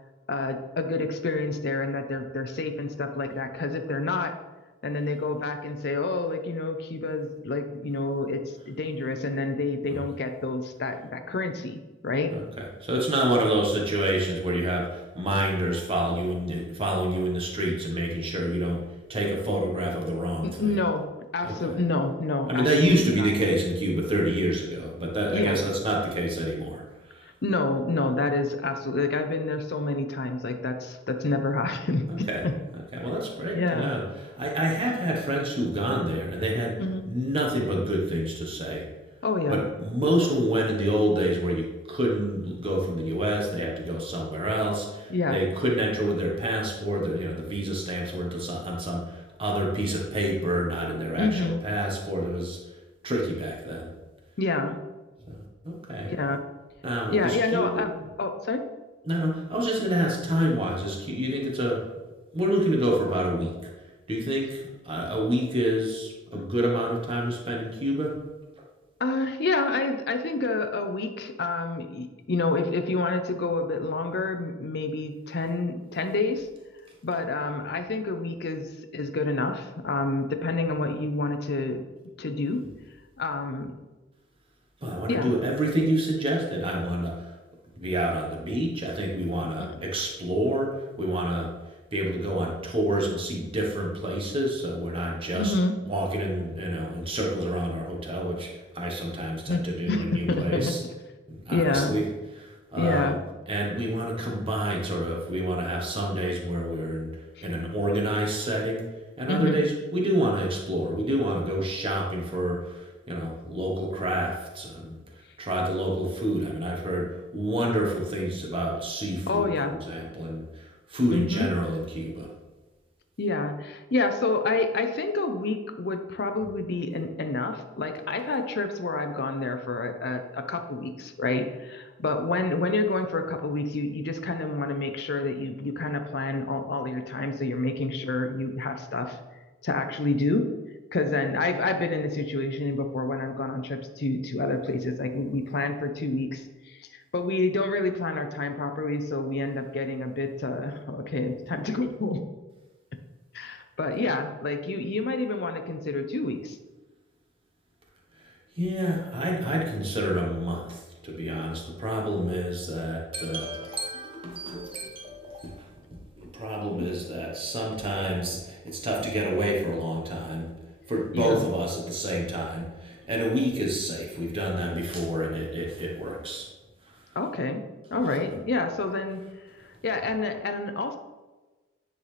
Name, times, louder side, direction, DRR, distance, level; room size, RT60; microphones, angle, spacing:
voice 1, 0.3-4.4 4.8-12.3 20.4-21.1 21.3-23.3 25.3-25.6 27.4-32.5 33.5-33.9 36.8-37.0 39.2-39.7 45.1-45.4 51.2-51.6 54.4-54.8 56.1-56.4 57.1-58.6 66.3-66.4 69.0-76.5 77.0-81.8 82.2-82.6 83.2-83.7 85.1-85.3 89.6-89.8 95.3-95.7 99.5-100.7 101.5-102.0 102.8-103.2 107.4-107.5 109.3-109.6 119.3-119.7 121.1-121.5 123.2-139.2 139.6-140.5 140.9-152.2 153.3-156.6 166.8-166.9 171.1-171.5 177.2-177.6 177.9-179.2 179.6-181.0, left 3 dB, 60° left, 8 dB, 0.6 m, -28 dB
voice 2, 12.8-18.8 19.1-20.5 21.4-21.7 22.5-27.3 32.1-32.4 32.9-34.0 34.3-36.8 37.1-38.9 39.5-52.6 53.0-53.9 55.3-56.1 56.8-57.8 59.0-61.8 62.3-63.5 64.1-68.2 84.8-87.3 87.8-91.5 91.9-95.5 95.9-100.8 101.3-102.0 102.4-103.2 103.5-107.1 107.4-108.8 109.2-115.0 115.4-122.3 158.2-170.5 170.9-176.5 176.8-177.0, right 1 dB, 30° right, 0 dB, 1.2 m, -28 dB
10.0 x 4.0 x 3.3 m, 1.2 s
head